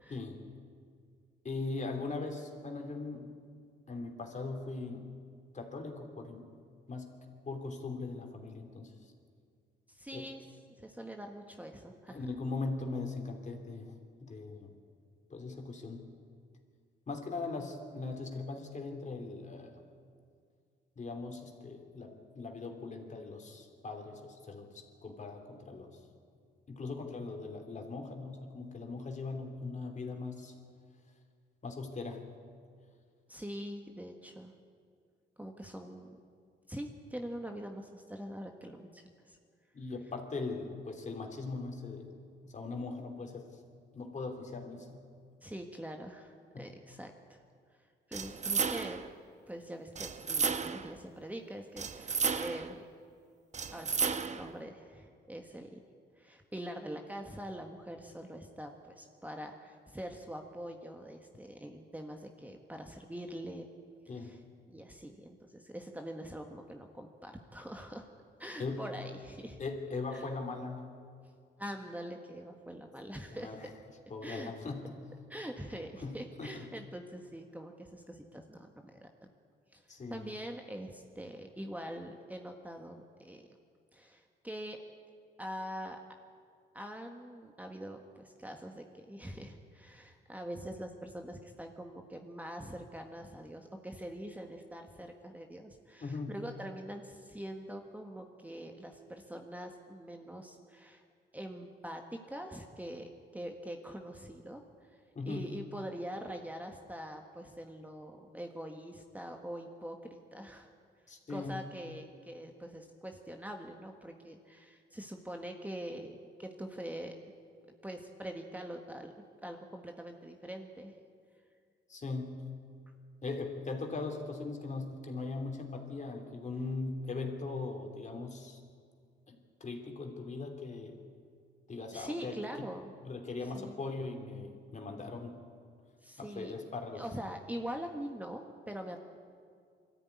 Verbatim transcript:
Sí. Y alguna vez, bueno, yo en, en mi pasado fui católico por más que por costumbre de la familia, entonces Sí, eh, se suele dar mucho eso. en algún momento me desencanté de, de pues esa cuestión. Más que nada las, las discrepancias que hay entre el, eh, digamos, este, la, la vida opulenta de los padres o sacerdotes comparada contra los, incluso contra lo de la- las monjas, ¿no? O sea, como que las monjas llevan una vida más, más austera. Sí, de hecho, como que son, sí, tienen una vida más austera ahora que lo mencionas. Y aparte, el, pues el machismo, ¿no? Ese- o sea, una monja no puede ser, no puede oficiar misa. Sí, claro, eh, exacto. Pues, y es que, pues ya ves que lo que la iglesia predica es que eh, ahora sí que el hombre es el pilar de la casa, la mujer solo está pues para ser su apoyo este, en temas de que para servirle Sí. y así. Entonces, ese también es algo como que no comparto por E- ahí. E- Eva fue la mala. Ándale, que Eva fue la mala. Claro, pobre Adán. Entonces sí, como que esas cositas no, no me agradan. Sí, También, este, igual he notado eh, que ah, han habido pues casos de que a veces las personas que están como que más cercanas a Dios o que se dicen estar cerca de Dios, ujú, luego terminan siendo como que las personas menos empáticas que, que, que he conocido. Y, ujú. y podría rayar hasta pues en lo egoísta o hipócrita, cosa Sí, que, que pues es cuestionable, ¿no? Porque se supone que, que tu fe pues predica lo- al- algo completamente diferente. sí. Eh, eh, ¿te ha tocado situaciones que no, que no haya mucha empatía? ¿Algún evento, digamos, crítico en tu vida que digas, ah, ok, Sí, aquí claro, requería más sí, apoyo y me, me mandaron a freír sí. O espárragos? sea, igual a mí no, pero me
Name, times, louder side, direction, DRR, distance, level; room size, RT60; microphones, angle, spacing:
voice 1, 0.1-0.4 1.4-3.3 3.9-5.1 5.5-6.5 6.9-7.1 7.5-8.9 10.1-10.3 12.1-13.9 14.2-14.7 15.3-16.0 17.1-19.8 21.0-26.0 26.7-30.5 31.6-32.2 39.7-42.1 42.4-43.5 43.9-45.0 46.5-46.7 64.1-64.3 68.6-68.8 69.6-71.0 73.2-73.7 74.1-74.9 76.0-76.6 79.9-80.2 96.0-96.3 105.1-105.5 111.1-111.6 121.9-122.4 123.2-128.6 129.3-131.0 131.7-132.7 133.0-135.4 136.2-137.0, left 3 dB, 35° left, 3 dB, 3.2 m, -40 dB
voice 2, 9.9-10.4 10.8-12.2 33.3-34.5 35.4-36.2 36.7-39.4 45.4-47.4 48.1-49.0 49.5-52.8 53.7-55.8 56.2-63.7 64.2-64.4 64.7-68.1 68.4-69.6 70.1-70.3 71.6-73.7 74.2-74.5 75.3-79.1 79.7-83.4 83.9-84.8 85.4-86.0 86.7-101.0 101.3-104.6 104.9-105.0 105.2-110.7 111.3-117.2 117.8-119.1 119.4-120.9 131.9-132.9 133.4-133.8 136.0-136.5 136.9-139.0, equal, 10° right, 3 dB, 1.6 m, -44 dB
sound 1, 48.1-49.1 50.0-50.9 51.8-52.7 53.5-54.5, right 5 dB, 35° right, 1.0 m, -33 dB
22.0 x 14.0 x 9.6 m, 2.2 s
cardioid pair, 90°, 20 cm